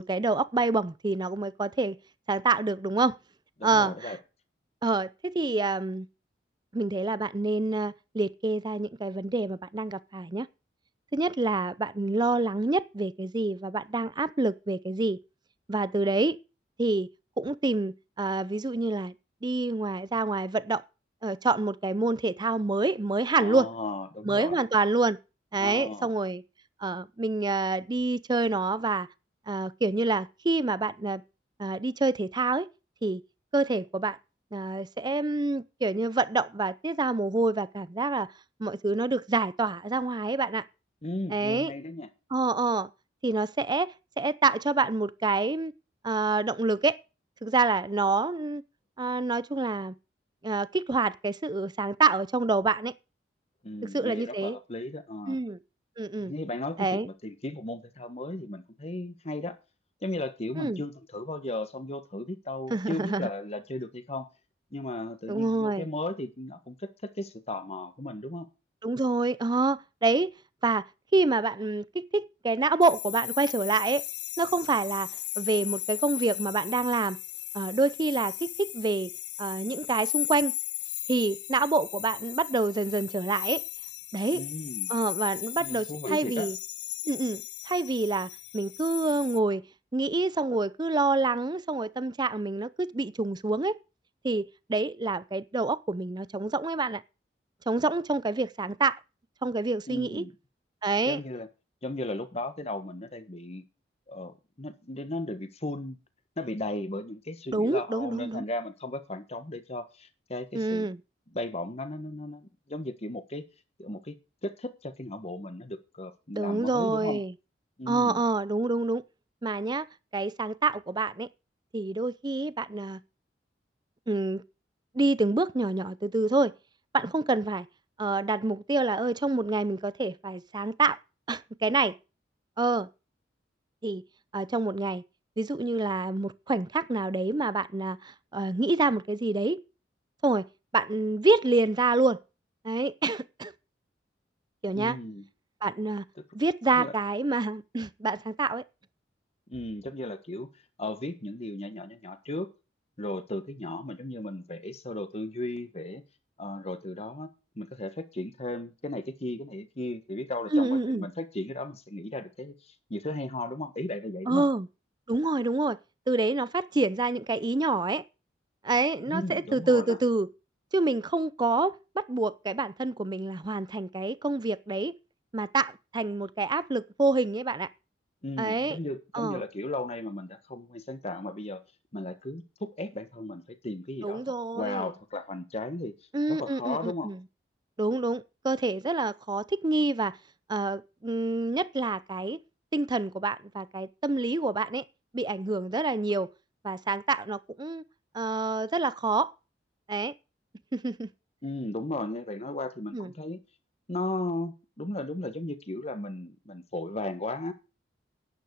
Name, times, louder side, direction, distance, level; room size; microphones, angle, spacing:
voice 1, 0.0-2.0 2.3-3.2 3.6-4.1 4.8-6.1 6.7-10.5 11.1-15.2 15.7-16.4 16.8-17.1 17.4-19.1 19.4-20.8 21.2-23.7 24.2-25.2 25.5-26.4 26.8-29.1 29.5-31.2 31.6-32.7 33.0-33.2 33.5-34.2 34.5-38.3 38.6-40.6 41.3-41.7 42.3-42.9 43.2-45.7 46.0-47.0 47.4-48.6 49.0-50.0 50.4-52.9 53.9-54.6 55.3-55.6 56.0-56.3 56.8-57.1 60.6-60.8 62.7-63.3 65.3-65.9 68.8-70.3 70.6-70.8 71.1-74.0 74.4-75.1 75.4-77.2 77.5-79.1 79.4-80.5 81.1-83.6 84.1-84.4 84.9-86.6 87.1-89.6 89.9-93.8 94.2-97.0 97.7-99.0 99.4-100.2 100.8-101.2 107.5-108.4 110.5-111.0 116.4-117.3 117.9-119.0 119.4-119.9 120.1-121.3 121.7-123.0 124.1-124.4 124.9-126.5 126.9-127.7 128.0-131.0 131.3-131.9 132.6-132.9 133.8-134.0 134.3-135.0 135.4-139.6 140.2-140.5 140.7-142.2 142.6-143.5 144.6-145.0 145.6-146.0 146.3-148.6 160.5-161.1 164.3-164.7 165.1-165.8 166.1-168.0 168.6-170.3 170.7-174.9 175.3-177.7 178.4-178.8 179.1-179.4 184.0-184.9 186.1-187.2 187.8-190.2 190.5-192.4 192.7-194.8 195.1-196.3 196.6-197.8 198.1-199.3 199.9-200.1 200.7-201.1 202.9-203.1, right 3 dB, 25° right, 0.5 m, -27 dB
voice 2, 3.6-4.2 23.4-24.6 25.6-26.1 41.0-42.1 53.6-55.4 56.2-59.6 60.0-64.3 64.7-68.5 84.3-84.9 85.6-86.5 99.9-100.3 101.1-101.5 101.8-103.6 104.1-106.0 106.4-110.9 111.3-113.4 113.8-114.1 114.4-117.2 117.8-118.2 144.7-145.2 146.7-146.9 149.5-150.5 150.8-152.5 153.0-156.0 156.4-157.3 157.5-164.4 169.0-170.0 178.2-181.6 181.9-184.2 184.5-185.9 186.3-187.1 201.4-203.4 203.9-207.5, left 2 dB, 35° left, 1.4 m, -35 dB
sound 1, 72.8-89.4, left 19 dB, 75° left, 0.6 m, -36 dB
11.5 x 9.5 x 4.8 m
head